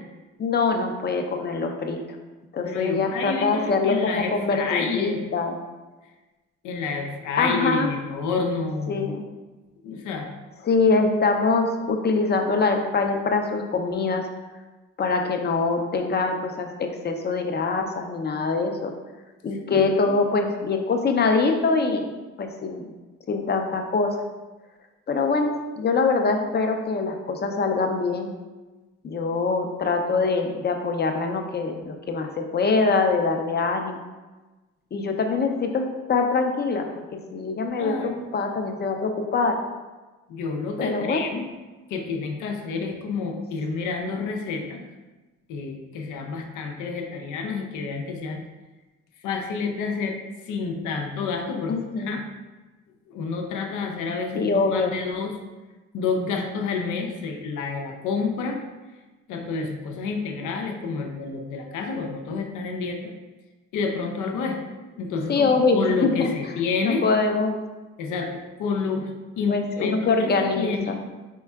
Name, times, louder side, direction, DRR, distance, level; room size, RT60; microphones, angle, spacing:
voice 1, 0.4-2.0 2.5-5.6 7.4-7.9 8.9-9.2 10.6-14.3 15.0-18.9 19.4-22.1 22.4-22.8 23.3-24.2 25.1-28.3 29.0-34.0 34.9-37.0 37.3-39.6 40.8-41.2 51.7-52.2 54.3-54.9 65.3-66.5 66.8-67.6 69.5-71.0, left 4 dB, 35° left, 4 dB, 0.6 m, -24 dB
voice 2, 2.6-5.3 6.6-9.1 9.8-10.3 19.7-20.1 37.8-38.3 40.3-41.5 41.9-44.8 45.5-48.4 49.2-50.2 50.4-52.2 53.1-55.3 55.9-58.6 59.3-63.1 63.7-64.6 65.0-67.1 68.0-69.1 69.4-70.9, left 4 dB, 85° left, 3 dB, 0.7 m, -29 dB
4.6 x 4.2 x 2.3 m, 1.2 s
cardioid pair, 90°, 30 cm